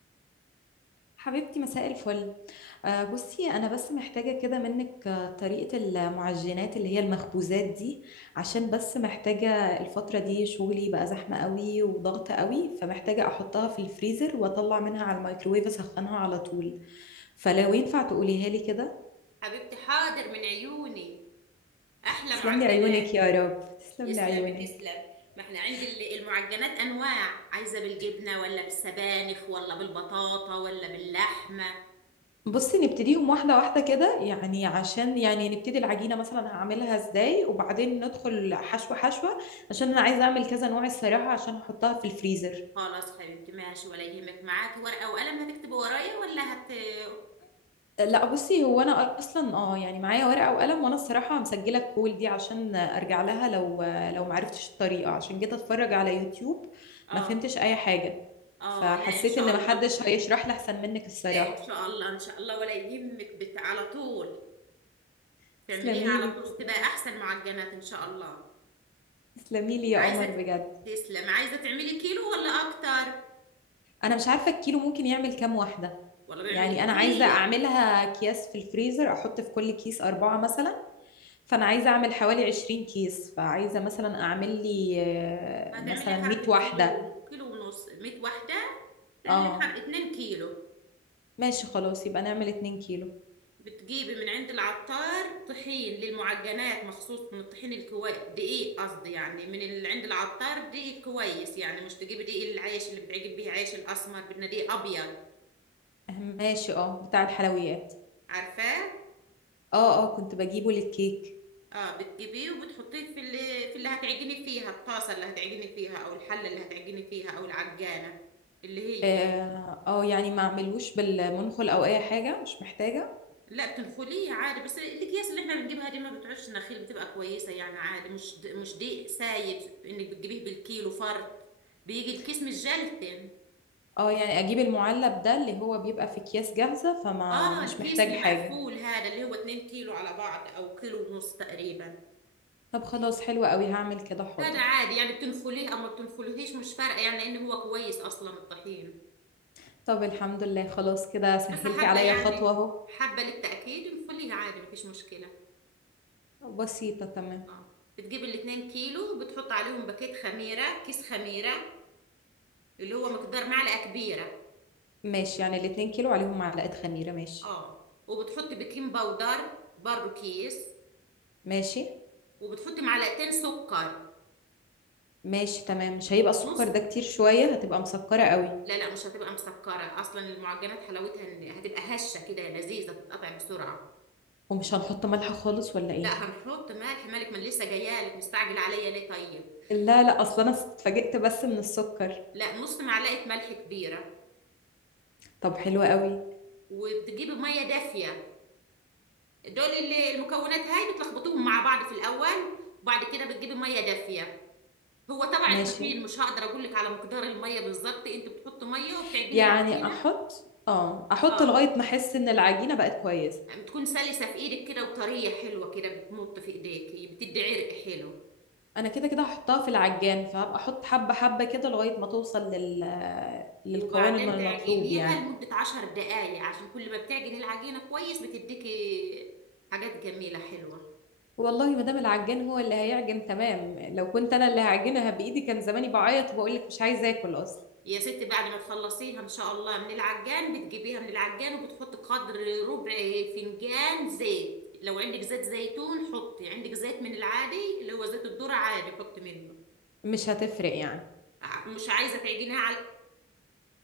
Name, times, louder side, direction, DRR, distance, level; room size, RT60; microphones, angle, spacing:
voice 1, 1.2-16.7 17.0-18.9 22.4-23.6 24.0-24.7 25.7-25.8 32.5-42.6 48.0-58.1 58.8-61.5 65.8-66.3 69.5-70.6 74.0-75.9 76.5-80.8 81.5-86.9 89.3-89.6 91.4-93.1 106.1-107.8 109.7-111.2 119.0-123.1 134.0-137.7 138.0-138.5 142.7-144.5 149.9-152.1 152.4-152.7 156.4-157.4 165.0-167.4 171.4-171.9 175.2-178.5 184.5-186.1 189.7-192.2 195.4-196.2 205.5-205.9 209.1-210.2 210.7-213.3 218.8-225.1 231.4-237.5 250.0-251.0, left 5 dB, 55° left, 10 dB, 0.3 m, -27 dB
voice 2, 19.4-21.2 22.0-23.1 24.0-25.0 25.4-31.8 42.8-47.2 57.1-57.3 58.6-59.8 61.2-64.3 65.7-68.4 69.9-70.3 70.9-73.2 76.3-77.4 85.7-88.7 89.2-90.5 93.6-105.1 108.3-108.9 111.7-118.1 118.6-119.2 123.5-131.2 131.9-133.3 137.3-142.0 144.4-148.9 151.5-152.4 152.9-155.3 157.5-157.6 158.0-161.7 162.8-164.3 167.4-167.7 168.1-169.5 169.8-170.6 172.4-174.0 176.4-176.6 178.7-183.8 186.0-189.7 192.3-194.0 196.7-198.2 199.4-202.5 202.8-204.3 205.1-210.0 211.3-211.5 213.5-218.2 223.7-229.2 229.7-230.8 237.8-244.5 244.8-249.6 251.4-252.7, right 4 dB, 85° right, 5 dB, 0.5 m, -33 dB
4.2 x 2.8 x 3.5 m, 0.86 s
head